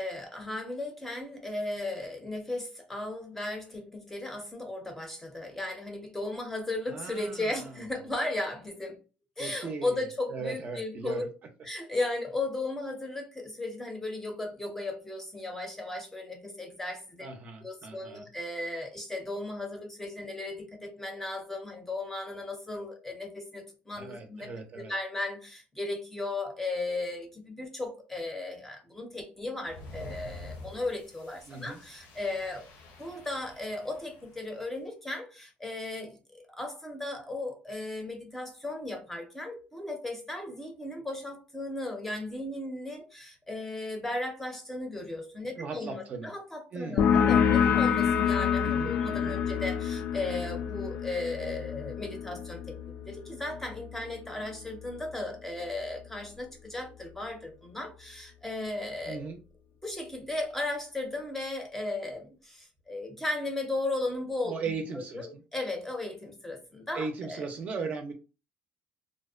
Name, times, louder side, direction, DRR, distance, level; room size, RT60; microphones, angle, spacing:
voice 1, 0.0-9.0 9.4-11.2 11.6-17.3 17.6-32.6 33.0-52.8 53.1-59.3 59.8-67.5, left 2 dB, 10° left, 3 dB, 0.6 m, -36 dB
voice 2, 6.9-7.7 9.4-11.3 17.2-18.2 23.9-24.9 31.5-31.8 45.6-46.3 46.7-47.2 48.6-49.4 59.0-59.4 64.4-65.4 66.9-68.1, right 4 dB, 40° right, 5 dB, 0.5 m, -38 dB
sound 1, 29.6-34.5, left 2 dB, 80° left, 0.8 m, -48 dB
sound 2, 47.0-54.2, left 7 dB, 60° left, 0.4 m, -27 dB
2.6 x 2.0 x 2.4 m, 0.32 s
cardioid pair, 120°, 4 cm